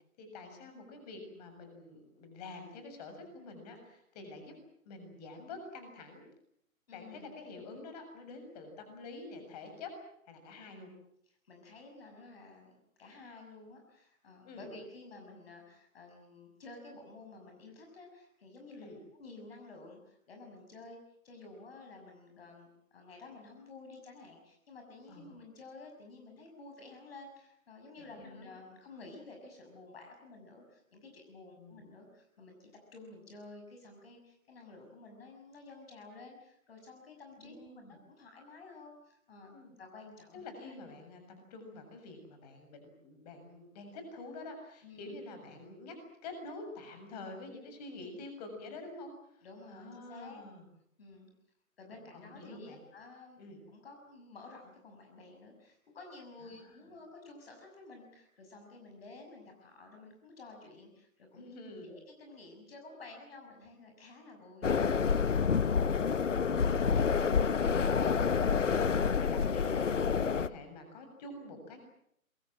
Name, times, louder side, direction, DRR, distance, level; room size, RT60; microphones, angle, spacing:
voice 1, 0.2-4.5 4.9-6.2 6.9-9.9 10.3-10.9 14.5-14.7 18.8-19.0 25.1-25.3 28.0-28.5 31.6-31.8 37.4-38.0 39.5-39.7 40.3-50.7 52.1-52.8 53.4-53.6 56.4-56.9 61.3-61.9 65.3-71.8, left 2 dB, 30° left, 6 dB, 7.2 m, -48 dB
voice 2, 6.9-7.4 11.4-18.9 19.1-21.0 21.2-37.6 37.9-40.4 44.8-45.2 49.4-50.4 51.0-51.3 51.8-53.4 53.7-61.4 61.8-65.0, left 3 dB, 45° left, 3 dB, 6.4 m, -52 dB
sound 1, 64.6-70.5, left 6 dB, 60° left, 1.2 m, -28 dB
27.5 x 23.0 x 7.6 m, 0.71 s
figure-of-eight pair, 135°, 41 cm